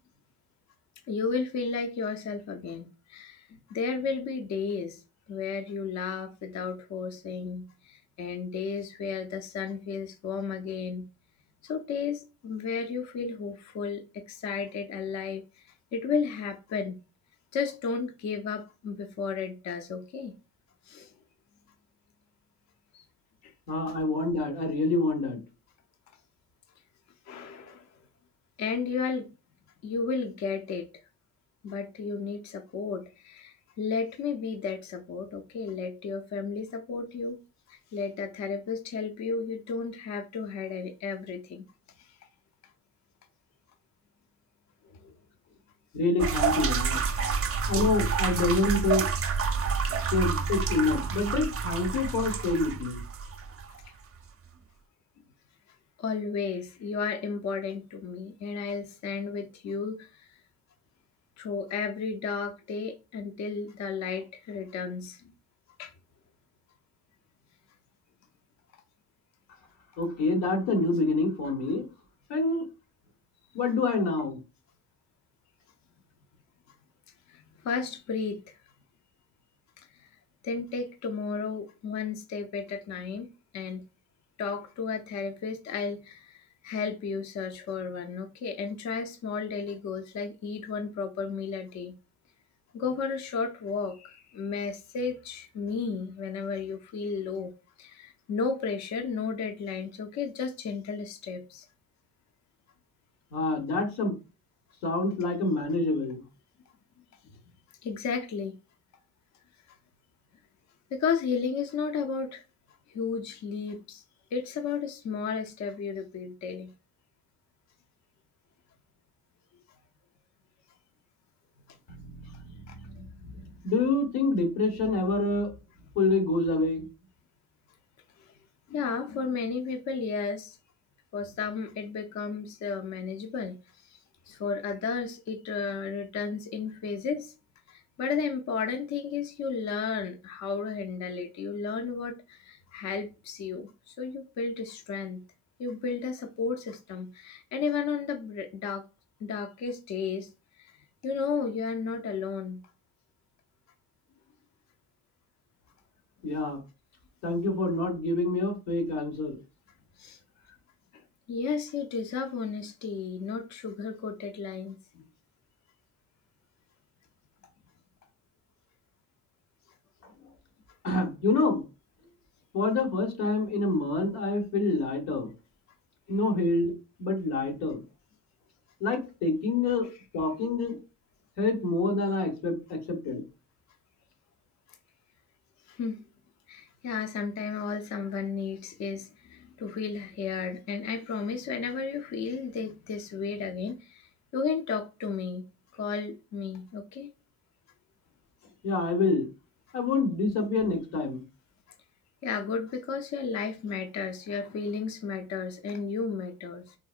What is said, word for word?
You will feel like yourself again. There will be days where you laugh without forcing, and days where the sun feels warm again. So, days where you feel hopeful, excited, alive. It will happen. Just don't give up before it does, okay? Ah, I want that. I really want that. And you will you will get it, but you need support. Let me be that support, okay? Let your family support you. Let a therapist help you. You don't have to hide any- everything. Really, thank you. I know I doesn't uh, say it enough, but just thank you for staying with me. Always, you are important to me, and I'll stand with you through every dark day until the light returns. Okay, that's a new beginning for me. And what do I now? First, breathe, then take tomorrow one step at a time and talk to a therapist. I'll help you search for one, okay? And try small daily goals like eat one proper meal a day. Go for a short walk. Message me whenever you feel low. No pressure, no deadlines, okay? Just gentle steps. Ah, that's a sounds like a manageable. Exactly. Because healing is not about huge leaps, it's about a small step you repeat daily. Do you think depression ever uh, fully goes away? Yeah, for many people, yes. For some, it becomes uh, manageable. For others, it uh, returns in phases. But the important thing is you learn how to handle it. You learn what helps you. So you build strength. You build a support system. And even on the br- dark, darkest days, you know you are not alone. Yeah. Thank you for not giving me a fake answer. Yes, you deserve honesty, not sugar coated lines. You know, for the first time in a month, I feel lighter. No healed, but lighter. Like taking a talking helped more than I expect accepted. Yeah, sometimes all someone needs is to feel heard. And I promise, whenever you feel thi- this weight again, you can talk to me, call me, okay? Yeah, I will. I won't disappear next time. Yeah, good because your life matters, your feelings matters, and you matters.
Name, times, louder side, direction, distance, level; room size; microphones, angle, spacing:
voice 1, 1.1-5.0 5.3-11.1 11.6-15.6 15.9-17.0 17.5-20.3 20.9-21.1 22.9-23.0 23.4-23.5 23.9-24.0 27.3-27.8 28.6-29.3 29.8-30.9 31.6-37.4 37.7-41.6 42.0-42.2 44.9-45.1 47.0-47.6 48.0-48.5 53.8-53.9 56.0-60.3 61.4-65.3 65.8-65.9 77.3-78.6 79.8-80.1 80.4-83.3 83.5-83.9 84.4-92.0 92.7-97.5 97.8-101.7 107.8-108.6 109.7-109.8 110.9-112.4 112.9-114.0 114.3-116.7 122.7-122.8 128.2-128.3 128.7-130.6 131.1-134.0 134.3-137.3 137.7-145.2 145.6-148.9 149.2-150.3 150.6-150.8 151.0-152.6 160.0-160.2 160.9-161.0 161.3-165.1 176.1-176.2 185.7-186.0 186.5-195.4 195.7-197.1 202.2-206.7, left 5 dB, 50° left, 0.5 m, -33 dB
voice 2, 23.7-25.4 45.9-47.0 47.7-49.1 50.0-53.0 70.0-71.8 72.3-72.7 73.5-74.4 103.3-104.2 104.8-106.2 122.0-125.5 125.9-126.9 156.2-156.6 157.2-159.4 170.8-171.6 172.5-175.3 176.1-177.8 178.8-179.9 180.1-180.8 181.4-183.2 198.6-199.3 199.7-201.2, left 3 dB, 85° left, 1.1 m, -27 dB
sound 1, 46.2-53.8, right 5 dB, 40° right, 0.5 m, -29 dB
3.8 x 2.0 x 2.3 m
supercardioid pair, 65°, 37 cm